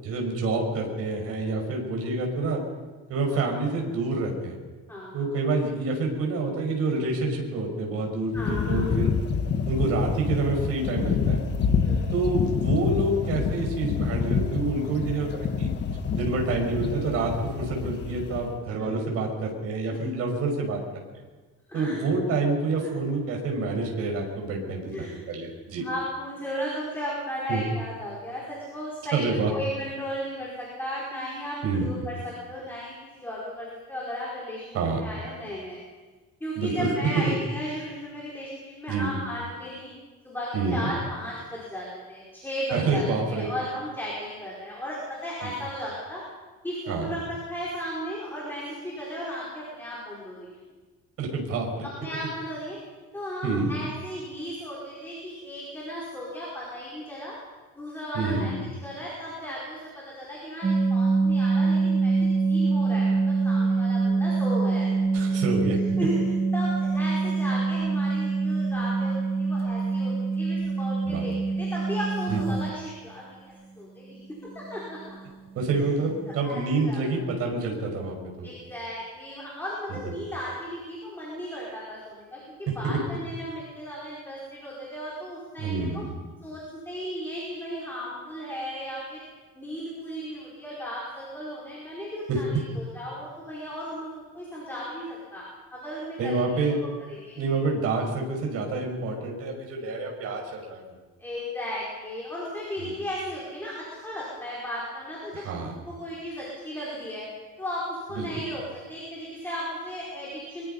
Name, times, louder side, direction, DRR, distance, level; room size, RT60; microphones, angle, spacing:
voice 1, 0.0-2.6 3.1-4.5 5.1-9.1 9.7-11.4 12.1-15.7 16.2-20.8 21.7-25.9 27.5-27.6 29.1-29.5 31.6-31.9 34.7-35.0 36.6-36.9 37.3-37.4 38.9-39.1 40.5-40.9 42.7-43.5 46.9-47.1 51.2-51.8 53.4-53.7 58.1-58.5 65.1-65.8 71.0-71.2 72.3-72.4 75.5-78.5 82.7-83.0 85.6-86.2 92.3-92.4 96.2-96.8 97.4-100.8 102.8-102.9 105.3-105.7 108.2-108.4, right 3 dB, 50° right, 1 dB, 6.1 m, -27 dB
voice 2, 4.9-5.4 8.3-9.0 11.8-12.2 18.8-19.0 19.9-20.0 21.7-22.0 22.8-22.9 24.9-25.2 25.8-35.8 36.4-39.9 40.2-46.2 46.6-50.6 51.8-52.8 53.1-57.4 57.7-58.5 58.8-65.0 66.0-66.2 66.5-75.2 75.8-75.9 76.4-77.0 78.4-86.0 86.4-89.2 89.5-97.4 101.2-105.4 105.8-107.3 107.6-108.6 108.9-110.7, equal, 5° left, -6 dB, 5.1 m, -35 dB
sound 1, 8.3-18.5, left 6 dB, 35° left, 1.6 m, -27 dB
sound 2, 60.6-72.7 74.6-74.8 75.0-75.2 75.6-75.7 76.0-76.3, right 4 dB, 20° right, 1.3 m, -25 dB
24.5 x 23.0 x 5.6 m, 1.3 s
cardioid pair, 175°, 30 cm